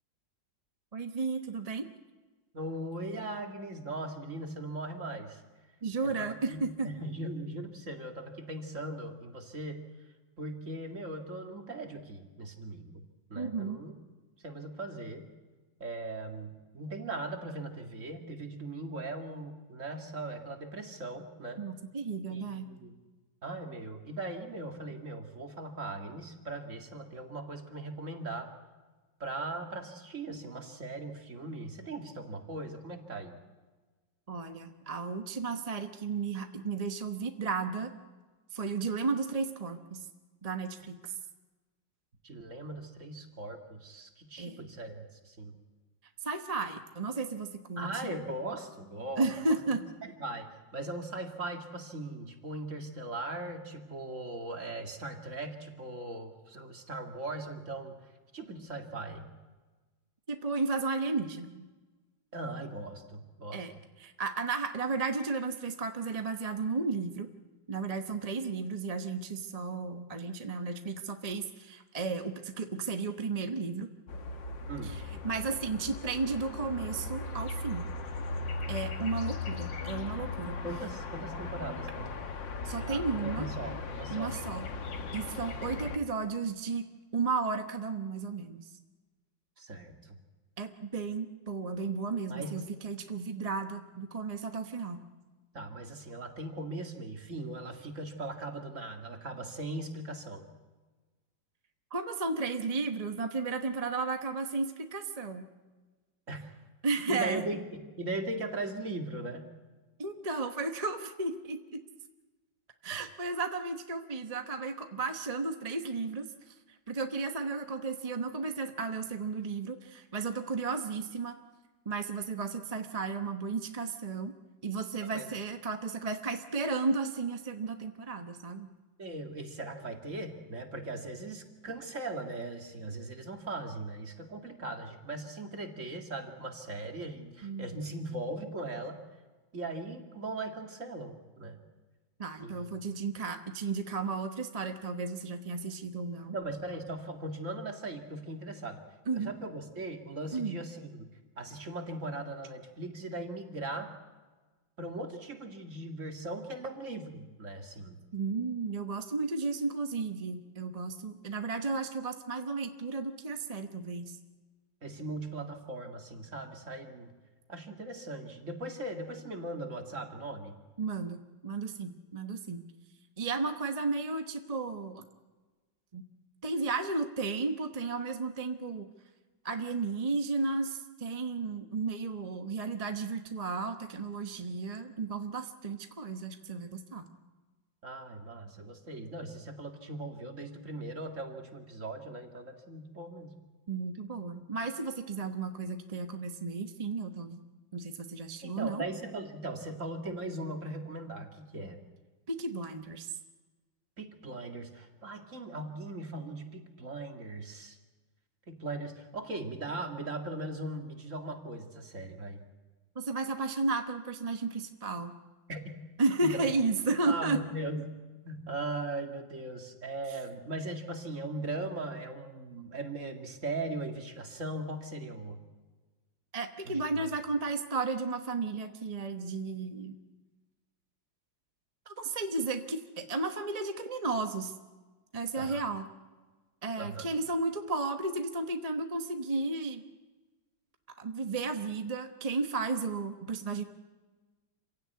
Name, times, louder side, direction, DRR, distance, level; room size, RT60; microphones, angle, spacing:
voice 1, 0.9-1.9 5.8-6.9 13.4-13.8 21.6-22.7 34.3-37.9 38.5-40.0 40.4-41.1 44.4-44.6 46.2-48.1 49.2-49.8 60.3-61.7 63.5-63.7 64.0-67.3 67.7-73.9 74.8-77.9 78.7-80.6 82.6-83.5 84.1-84.6 85.1-86.8 87.1-88.7 90.6-95.0 101.9-105.4 106.8-107.5 110.0-111.8 112.8-116.5 116.9-121.4 121.9-124.3 124.6-128.7 137.4-137.9 142.2-146.4 149.1-149.3 150.3-150.6 158.1-164.2 170.8-172.7 173.2-175.0 175.9-176.0 176.4-178.9 179.4-187.1 193.7-197.4 197.7-198.8 202.3-203.1 212.9-215.1 216.0-217.4 220.1-220.2 226.3-230.0 231.9-234.5 235.1-235.9 236.6-239.8 241.0-243.6, right 4 dB, 25° right, 6 dB, 0.9 m, -33 dB
voice 2, 2.5-5.4 6.0-9.9 10.4-13.0 13.3-14.0 14.4-15.3 15.8-21.7 22.3-22.9 23.4-28.5 29.2-33.4 42.2-45.5 47.8-57.9 58.3-59.3 62.3-63.6 74.7-75.0 80.6-82.1 82.7-84.4 89.6-90.2 92.3-92.7 95.5-100.4 106.3-106.4 107.1-109.5 112.9-113.0 125.0-125.3 129.0-139.0 139.5-141.6 142.4-142.7 146.3-148.8 149.1-151.1 151.4-153.9 154.8-158.0 164.8-167.1 167.5-170.6 187.8-193.4 198.4-201.8 204.0-207.8 208.5-212.4 215.5-215.8 216.2-216.5 217.0-225.4 226.6-227.1 235.4-235.6 236.8-237.1, right 2 dB, 40° right, 4 dB, 2.4 m, -39 dB
sound 1, 74.1-86.0, left 3 dB, 75° left, 2.1 m, -38 dB
27.0 x 16.5 x 9.3 m, 1.3 s
omnidirectional pair, 2.0 m